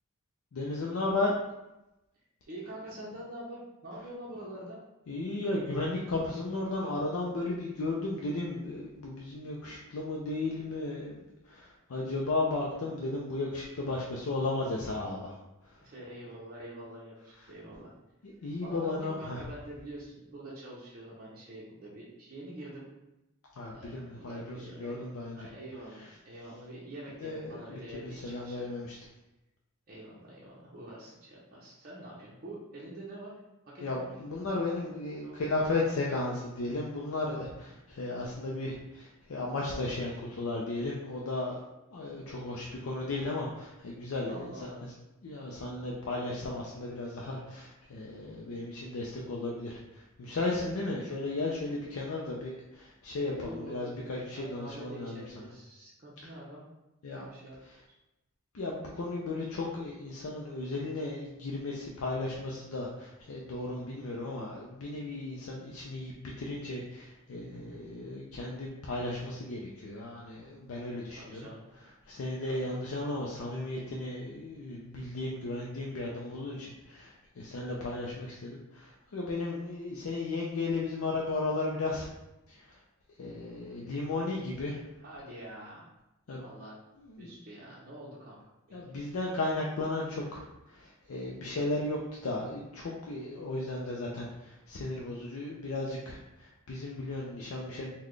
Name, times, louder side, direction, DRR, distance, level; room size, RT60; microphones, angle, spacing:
voice 1, 0.5-1.3 5.1-15.4 15.6-15.8 18.2-19.4 23.6-25.5 27.2-29.0 33.8-41.6 41.9-44.9 45.2-55.2 57.0-57.3 58.5-71.4 72.1-82.1 82.5-82.8 83.2-84.8 86.3-86.4 87.0-87.3 88.7-97.9, left 2 dB, 70° left, -3 dB, 0.4 m, -35 dB
voice 2, 2.5-4.8 12.8-12.9 15.8-17.9 18.6-22.9 23.7-28.7 29.9-33.4 33.7-34.1 34.5-34.7 35.2-35.5 44.3-44.8 53.2-56.6 57.1-57.6 67.5-67.8 71.1-71.6 72.5-72.6 85.0-85.9 86.4-86.8 87.2-89.0, right 1 dB, 40° right, -7 dB, 0.6 m, -46 dB
3.9 x 2.2 x 3.1 m, 0.95 s
head